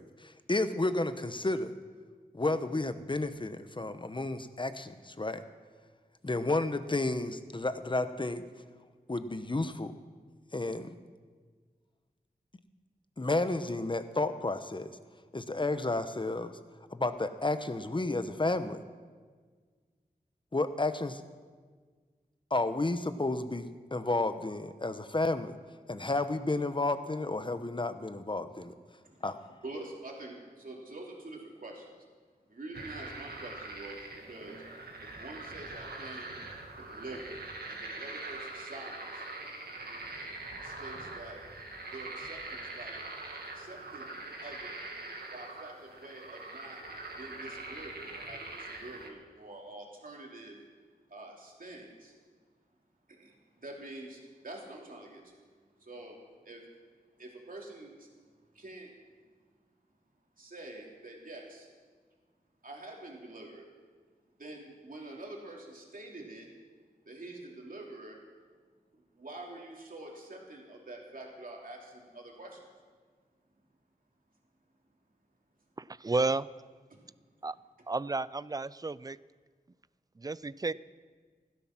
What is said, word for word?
If we're going to consider whether we have benefited from Amun's actions, right, then one of the things that I, that I think would be useful in managing that thought process is to ask ourselves about the actions we as a family, what actions are we supposed to be involved in as a family? And have we been involved in it or have we not been involved in it? Uh, Well, listen, I think, so, so those are two different questions. The reason I asked my question was because if one says I can't deliver, and the other person signs, states that their acceptance, like accepting the other by fact of they of not being disability or having disability or alternative uh, stance, that means that's what I'm trying to get to. So if if a person can't say that yes, I have been delivered, then when another person stated it, that he's the deliverer, why were you so accepting of that fact without asking other questions? Well, I, I'm not. I'm not sure. Make just in case.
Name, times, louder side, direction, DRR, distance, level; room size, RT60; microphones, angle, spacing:
voice 1, 0.2-1.7 2.3-5.4 6.2-8.4 9.1-9.9 10.5-10.9 13.2-14.9 15.3-16.5 16.9-18.8 20.5-21.2 22.5-25.6 25.9-28.7 29.2-29.4, left 2 dB, 30° left, 10 dB, 1.0 m, -31 dB
voice 2, 29.0-39.3 40.6-41.4 41.8-52.6 53.1-58.9 59.2-59.5 60.3-61.7 62.6-63.7 64.4-66.5 67.0-68.2 68.9-72.7 74.8-74.9 75.6-75.7 76.9-77.0 77.3-77.5 77.8-77.9, right 2 dB, 60° right, -1 dB, 3.1 m, -47 dB
sound 1, 32.7-49.1, right 2 dB, 85° right, 1.9 m, -43 dB
voice 3, 76.0-76.5 77.4-77.6 77.9-79.2 80.2-80.7, right 3 dB, 25° right, 18 dB, 0.4 m, -31 dB
16.0 x 12.0 x 6.1 m, 1.6 s
wide cardioid pair, 55°, 16 cm